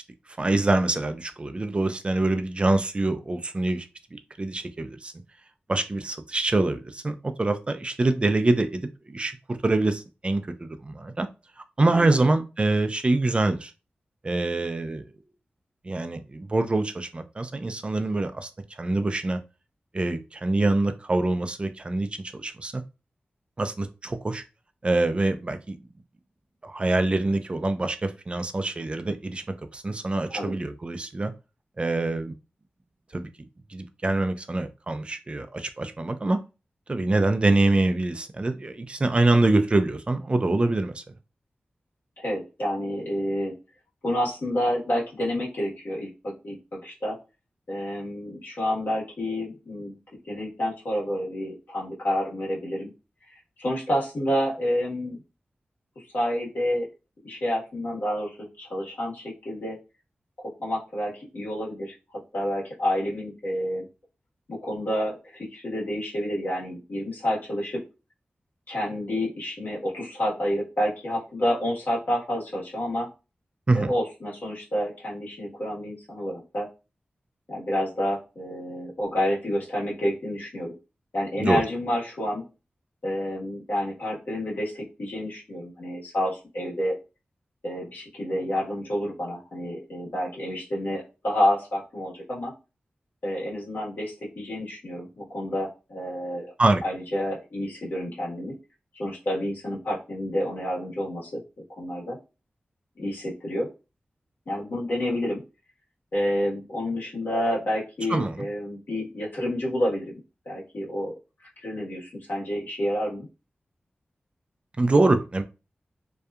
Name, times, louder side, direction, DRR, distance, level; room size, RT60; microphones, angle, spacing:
voice 1, 0.4-5.1 5.7-11.3 11.8-13.7 14.2-15.1 15.8-18.5 18.8-19.4 19.9-22.1 22.3-22.8 23.6-24.4 24.8-25.8 26.6-29.4 29.7-31.3 31.8-32.4 33.1-33.3 33.7-36.4 36.9-41.0 73.7-73.9 81.4-81.6 96.6-96.8 108.1-108.3 114.8-115.4, right 2 dB, 30° right, 8 dB, 0.3 m, -25 dB
voice 2, 11.9-12.3 30.3-30.5 42.2-43.5 44.0-47.2 47.7-50.0 50.2-52.9 53.3-55.2 56.1-56.9 57.2-59.8 60.6-61.9 62.3-63.9 64.5-67.8 68.7-73.1 73.7-76.7 77.5-80.7 81.1-82.4 83.0-87.0 87.6-92.5 93.2-96.4 96.8-98.5 98.9-101.4 101.8-102.2 103.0-103.7 104.5-105.4 106.1-110.1 110.4-111.1 111.6-113.3, equal, 65° left, -6 dB, 1.3 m, -29 dB
2.7 x 2.2 x 2.3 m, 0.30 s
wide cardioid pair, 75°, 4 cm